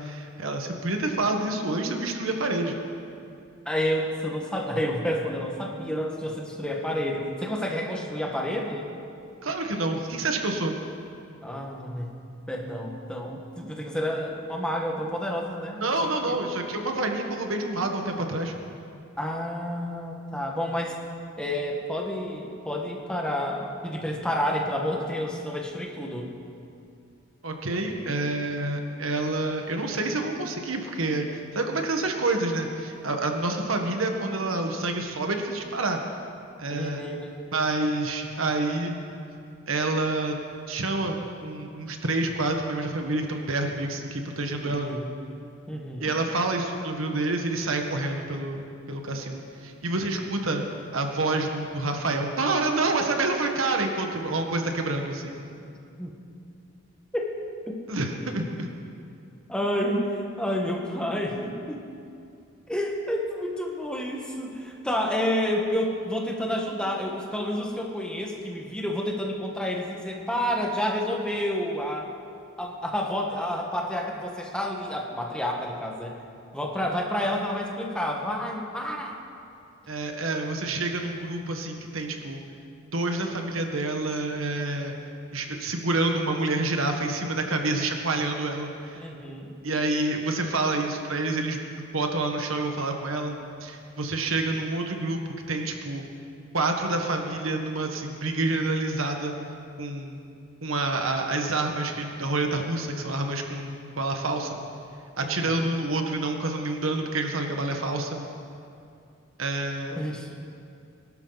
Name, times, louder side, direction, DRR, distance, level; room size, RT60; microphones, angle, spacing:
voice 1, 0.0-2.7 9.4-10.7 15.8-18.5 27.4-36.0 36.6-37.0 37.5-39.0 39.7-40.3 40.7-45.0 46.0-50.6 50.9-55.3 57.9-58.7 79.9-82.4 82.9-84.9 85.3-89.1 89.6-91.6 91.9-95.2 95.5-96.0 96.5-99.3 99.8-100.2 100.6-104.6 105.2-108.2 109.4-110.0, right 2 dB, 80° right, 3 dB, 1.5 m, -28 dB
voice 2, 3.6-8.9 11.4-12.1 12.5-16.4 19.2-21.0 21.4-26.3 36.7-37.5 44.6-45.1 45.7-46.1 55.6-56.1 57.1-57.3 57.7-57.8 59.5-61.8 62.7-72.1 72.6-76.2 76.5-79.2 89.0-89.5 105.2-105.7 109.9-110.5, equal, 5° left, -1 dB, 1.6 m, -30 dB
22.5 x 12.0 x 4.1 m, 2.5 s
head